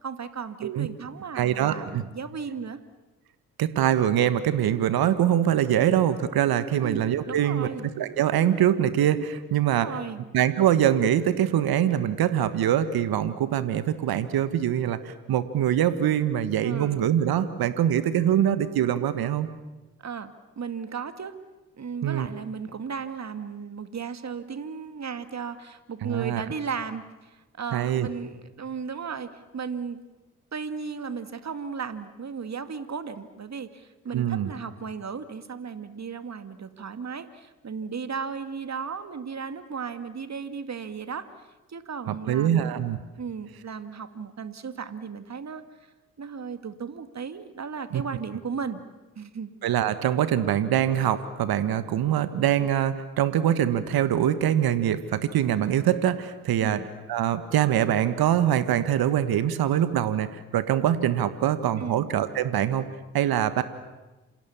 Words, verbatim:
Không phải còn, kiểu, Ừm hứm, truyền thống mà hay đó. là giáo viên nữa. Cái tai vừa nghe mà cái miệng vừa nói cũng hông phải là dễ đâu. Thực ra là khi mà làm Ừm, giáo đúng viên mình rồi. phải soạn giáo án trước này kia, nhưng Đúng mà rồi. bạn có bao giờ nghĩ tới cái phương án là mình kết hợp giữa kỳ vọng của ba mẹ với của bạn chưa? Ví dụ như là một người giáo viên mà dạy ngôn Ờ. ngữ nào đó, bạn có nghĩ tới cái hướng đó để chiều lòng ba mẹ hông? Ờ, mình có chứ. Ừm, với lại là Ừm. mình cũng đang làm một gia sư tiếng Nga cho một người đã À. đi làm. Ờ, Hay. mình ừm, đúng rồi, mình tuy nhiên là mình sẽ không làm với người giáo viên cố định, bởi vì mình thích là học Ừm. ngoại ngữ để sau này mình đi ra ngoài mình được thoải mái, mình đi đâu đi đó, mình đi ra nước ngoài, mình đi đi đi về vậy đó. Chứ Hợp còn lý làm ha. ừm, làm học một ngành sư phạm thì mình thấy nó nó hơi tù túng một tí, đó là cái quan điểm của mình. Vậy là trong quá trình bạn đang học và bạn, à, cũng, a, đang, a, trong cái quá trình mà theo đuổi cái nghề nghiệp và cái chuyên ngành bạn yêu thích á, thì, à, Ừm. ờ, cha mẹ bạn có hoàn toàn thay đổi quan điểm so với lúc đầu nè, rồi trong quá trình học có còn Ừm. hỗ trợ thêm bạn hông? Hay là ba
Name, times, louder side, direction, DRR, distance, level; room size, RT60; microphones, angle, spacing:
voice 1, 0.0-2.8 6.7-7.0 7.3-7.9 9.6-10.3 16.6-17.1 20.0-21.3 21.8-30.0 30.5-41.3 41.7-42.7 43.2-45.6 46.2-48.8 49.2-49.5 56.6-56.9 61.8-62.1, right 6 dB, 40° right, 10 dB, 2.3 m, -35 dB
voice 2, 1.4-2.0 3.6-7.7 8.0-9.9 10.3-19.5 22.0-22.3 26.0-26.4 27.7-28.1 34.1-34.5 42.1-43.0 47.9-48.0 49.6-56.8 57.1-62.8 63.1-63.6, right 10 dB, 60° right, 12 dB, 1.6 m, -24 dB
28.0 x 27.0 x 7.3 m, 1.1 s
hypercardioid pair, 40°, 40 cm